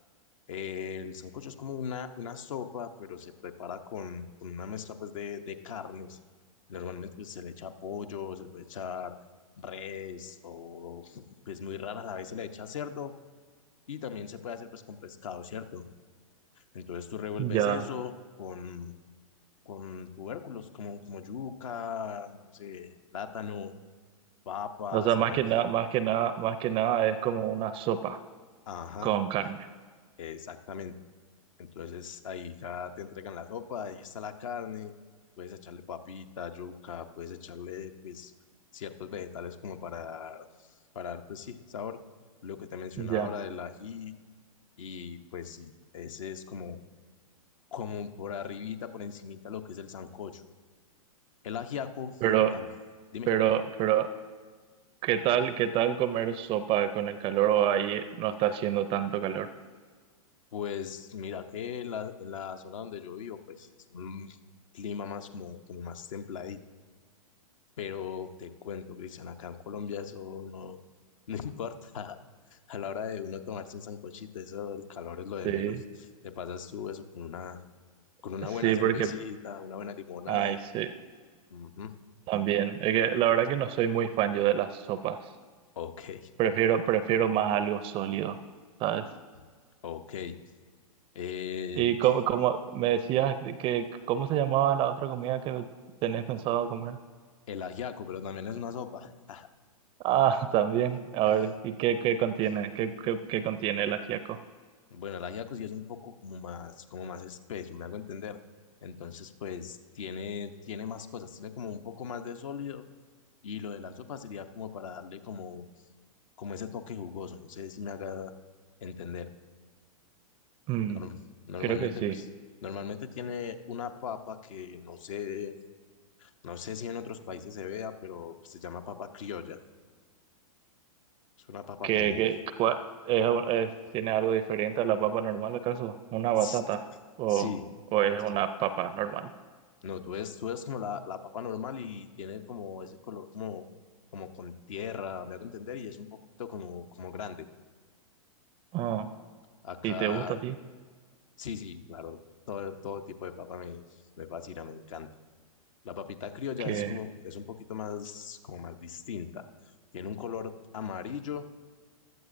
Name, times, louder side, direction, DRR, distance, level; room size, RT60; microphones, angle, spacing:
voice 1, 0.5-6.2 6.7-9.1 9.6-13.1 13.9-15.9 16.7-19.0 19.7-23.7 24.5-25.4 28.7-29.1 30.2-31.0 31.6-34.9 35.4-38.3 38.7-40.5 40.9-42.0 42.4-44.1 44.8-46.8 47.7-50.5 51.4-52.2 52.5-52.7 53.1-53.3 60.5-64.4 64.7-66.6 67.8-70.8 71.3-72.2 72.5-75.8 76.2-77.6 78.2-80.6 81.5-81.9 85.8-86.3 89.8-90.4 91.1-91.9 97.5-99.5 101.2-101.5 104.9-108.4 108.8-112.8 113.4-115.7 116.4-118.3 118.8-119.3 120.9-121.2 121.4-122.3 122.6-125.5 126.2-129.6 131.4-132.2 136.4-136.6 137.3-137.7 138.3-138.4 139.8-143.6 144.1-147.5 149.6-150.4 151.4-152.2 152.5-153.8 154.2-155.1 155.8-159.5 159.9-161.5, left 7 dB, 60° left, 9 dB, 0.8 m, -39 dB
voice 2, 17.4-17.8 24.9-28.2 29.0-29.6 43.0-43.3 52.2-52.5 53.3-54.1 55.0-59.5 75.4-75.8 78.6-79.1 80.3-80.9 82.3-85.2 86.4-88.4 88.8-89.1 91.8-95.7 96.0-97.0 100.0-104.4 120.7-121.0 121.6-122.1 131.8-132.8 133.0-136.8 137.2-137.5 137.9-139.3 148.7-149.1 149.8-150.6 156.7-156.9, right 10 dB, 30° right, 13 dB, 0.4 m, -27 dB
15.5 x 12.0 x 2.6 m, 1.5 s
hypercardioid pair, 110°, 18 cm